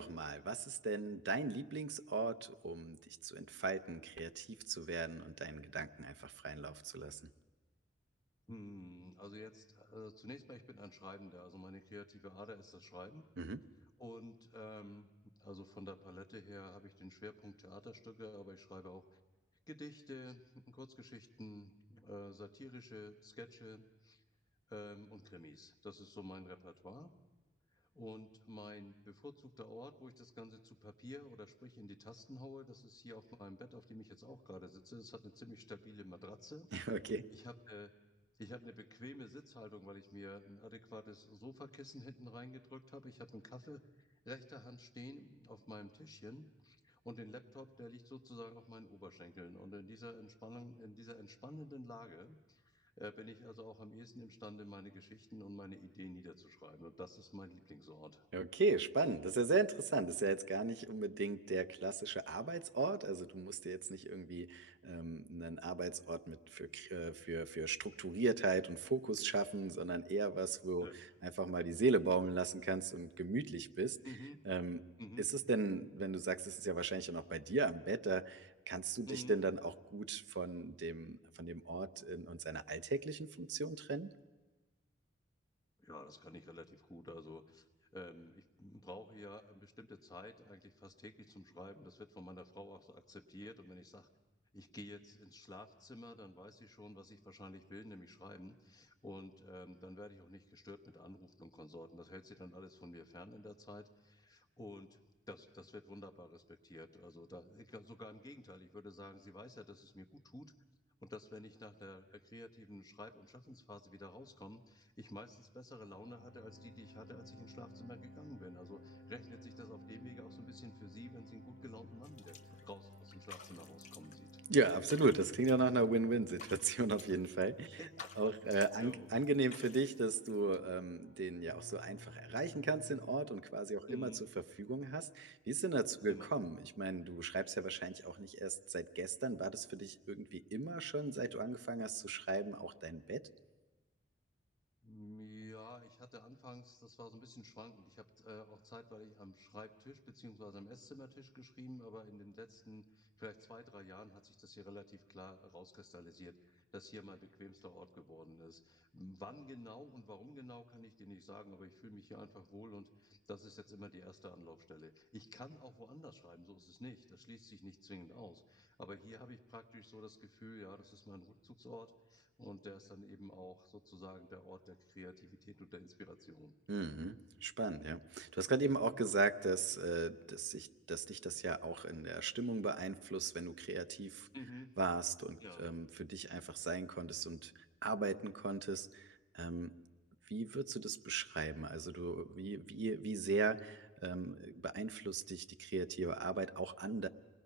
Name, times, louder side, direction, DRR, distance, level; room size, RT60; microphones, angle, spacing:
voice 1, 0.0-3.0 3.2-7.2 13.4-13.6 36.7-37.2 58.3-70.9 71.2-74.0 74.5-74.8 75.5-84.1 124.5-127.8 128.2-134.1 134.6-143.2 176.7-184.3 184.8-187.5 187.8-189.1 189.3-189.7 190.3-197.1, right 3 dB, 65° right, 11 dB, 0.6 m, -37 dB
voice 2, 8.5-13.3 14.0-19.2 19.7-24.2 24.7-27.2 27.7-36.7 37.3-37.9 38.4-58.3 70.8-71.0 74.0-74.4 75.0-75.3 79.0-79.4 85.8-87.7 87.9-94.1 94.5-105.0 105.3-110.5 111.0-124.4 127.8-129.1 133.9-134.2 136.1-136.3 141.1-141.4 144.8-176.6 184.3-184.7 185.4-185.6 186.3-186.4, left 1 dB, 20° left, 6 dB, 1.1 m, -52 dB
sound 1, 115.8-133.2, left 1 dB, 85° left, 2.5 m, -57 dB
sound 2, 122.0-122.7 122.9-124.3 124.6-125.9 126.2-127.3 127.7-128.9 129.2-130.6, left 6 dB, 40° left, 0.8 m, -54 dB
27.0 x 20.0 x 5.7 m, 1.2 s
head